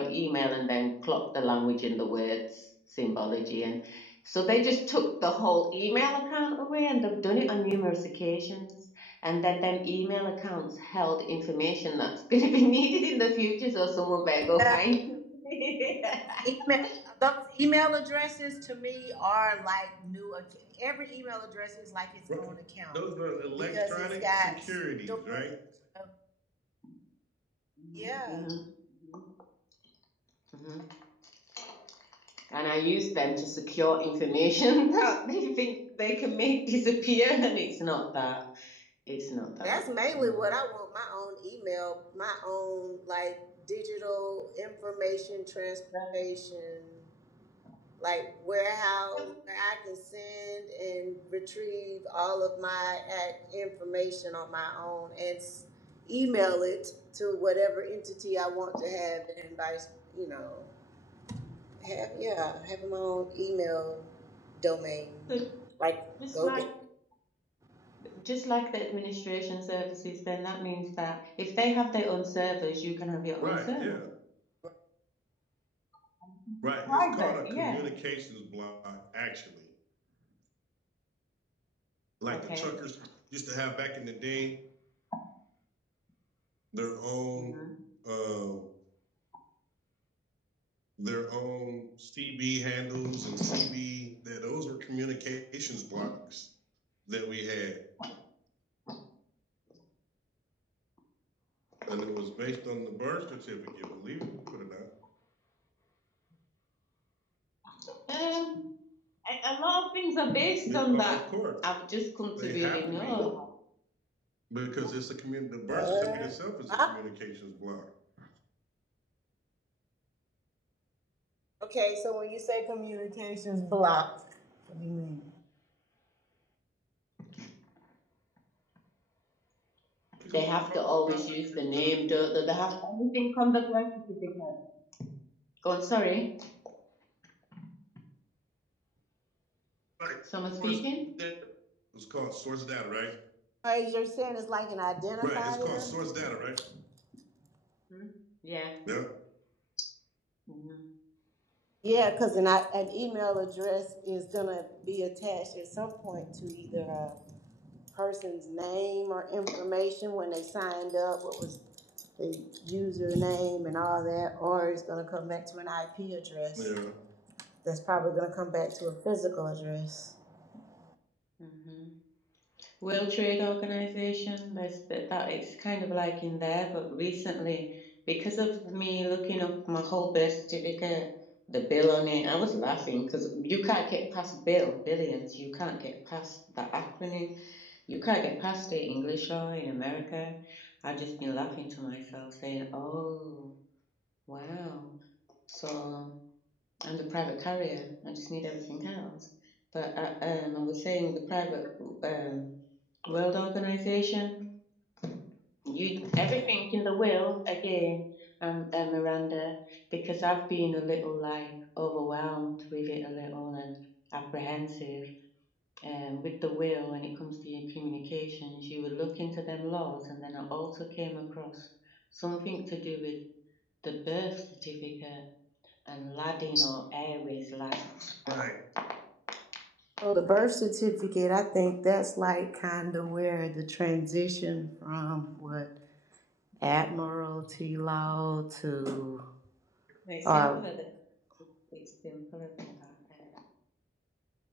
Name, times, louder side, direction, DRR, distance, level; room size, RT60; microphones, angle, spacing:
voice 1, 0.0-14.9 15.4-16.4 27.8-28.6 29.0-29.2 30.5-30.8 31.5-31.8 32.5-39.8 40.1-40.4 45.9-46.1 49.1-49.2 61.4-61.5 65.3-65.4 66.4-66.6 68.0-73.8 76.3-76.6 76.9-77.8 82.5-82.7 87.4-87.7 93.2-93.6 95.9-96.1 98.0-98.1 98.9-99.0 107.6-108.6 109.2-111.2 111.6-113.5 114.8-114.9 127.4-127.5 130.3-134.5 135.6-136.5 140.3-141.0 147.9-148.1 148.4-148.7 150.5-150.8 159.5-159.6 171.4-171.9 172.8-181.0 181.5-193.5 194.3-194.9 195.5-196.1 196.8-199.2 199.7-202.5 203.0-204.3 205.0-205.2 205.6-208.0 208.4-213.7 214.1-215.1 215.8-221.7 222.1-223.1 223.8-225.2 225.9-228.3 230.0-230.1 240.1-240.7 241.7-243.3, left 1 dB, 15° left, 2 dB, 1.5 m, -31 dB
voice 2, 14.4-14.8 16.4-22.2 22.8-23.0 23.6-24.6 25.1-25.4 26.0-26.1 27.9-28.5 39.6-43.3 43.7-45.8 46.1-47.0 48.0-55.6 56.1-59.9 60.1-60.9 61.1-65.3 65.8-66.7 68.0-68.2 115.7-116.3 116.7-116.9 121.7-124.1 124.7-125.3 143.6-145.9 151.8-157.4 158.0-161.6 162.2-166.6 167.6-170.9 230.0-235.7 236.6-239.3 240.2-240.6, right 1 dB, 15° right, 9 dB, 0.6 m, -32 dB
voice 3, 22.9-25.5 73.4-74.1 76.6-79.7 82.2-84.5 86.7-87.5 88.0-88.6 91.0-96.5 97.1-97.8 101.9-104.9 110.7-111.5 112.3-113.2 114.5-117.8 118.2-118.3 130.2-130.8 131.1-131.2 131.7-131.9 140.0-140.2 140.6-140.8 141.2-141.5 141.9-143.1 145.2-146.6 148.8-149.1 166.5-166.9 203.1-203.2 228.3-228.6, right 3 dB, 75° right, 6 dB, 1.3 m, -37 dB
11.5 x 5.2 x 4.5 m, 0.65 s
head